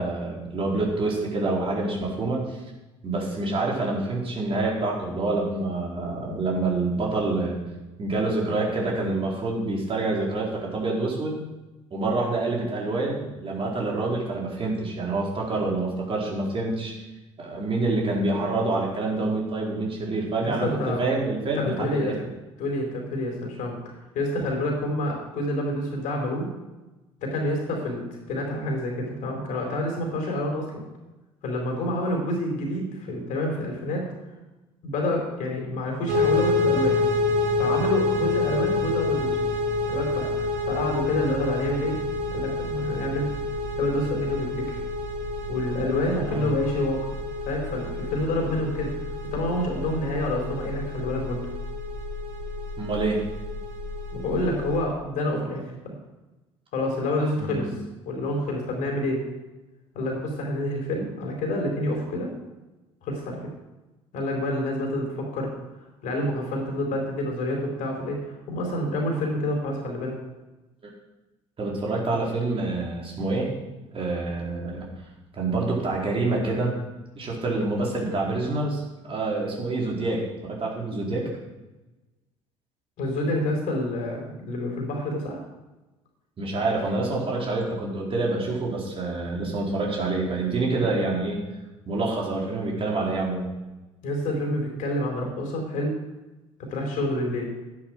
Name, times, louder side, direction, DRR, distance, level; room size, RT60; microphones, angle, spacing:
voice 1, 0.0-2.6 3.0-7.6 8.0-11.4 11.9-16.9 17.4-22.2 46.1-46.5 52.8-53.2 57.4-57.6 70.8-70.9 71.6-73.5 73.9-74.9 75.3-76.8 77.1-81.3 86.4-91.4 91.9-93.5, right 2 dB, 35° right, -3 dB, 4.3 m, -27 dB
voice 2, 20.4-21.0 21.6-22.1 22.6-23.7 24.1-26.5 27.2-30.8 31.4-34.1 34.8-37.0 37.6-39.4 39.9-42.0 42.3-43.3 43.8-44.8 45.5-47.1 47.5-48.9 49.3-51.4 54.1-56.0 56.7-57.7 58.0-59.2 59.9-62.3 63.0-63.5 64.1-65.5 66.0-70.2 83.0-85.4 94.0-95.9 96.6-97.5, left 1 dB, 55° left, 1 dB, 4.2 m, -28 dB
sound 1, 36.1-54.8, left 2 dB, 60° right, 3.7 m, -28 dB
12.0 x 11.0 x 4.8 m, 1.1 s
figure-of-eight pair, 55°, 16 cm